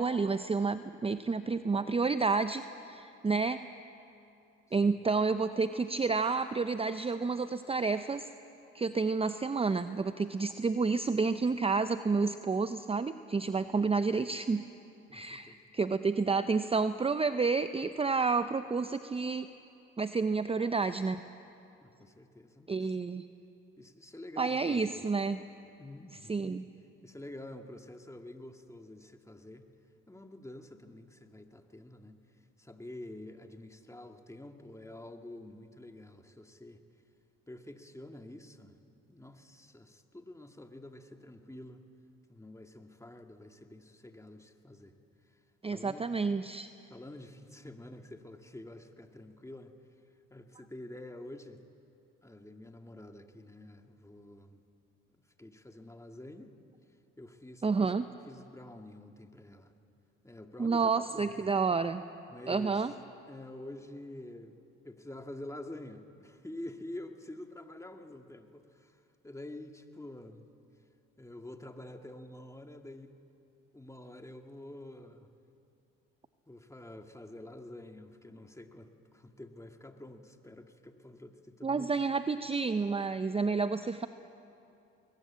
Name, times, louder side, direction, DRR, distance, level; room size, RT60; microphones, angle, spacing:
voice 1, 0.0-3.6 4.7-8.3 8.7-14.7 15.1-19.5 20.0-21.3 22.7-23.3 24.4-25.4 26.3-26.7 45.6-46.7 57.6-58.0 60.6-62.0 62.5-62.9 81.6-84.1, right 4 dB, 20° right, 11 dB, 0.7 m, -30 dB
voice 2, 15.1-15.6 21.8-23.0 23.8-25.1 25.8-26.5 27.0-29.7 30.1-36.8 37.5-38.8 39.1-41.8 42.3-45.0 45.3-46.1 46.9-49.7 50.3-51.6 52.2-54.6 55.1-56.5 57.2-58.0 58.3-59.7 60.2-61.5 62.3-62.9 63.3-64.6 64.8-70.5 71.2-73.2 73.7-75.3 76.5-81.9, left 1 dB, 10° left, 5 dB, 2.0 m, -48 dB
21.5 x 19.0 x 8.6 m, 2.7 s
supercardioid pair, 65°, 30 cm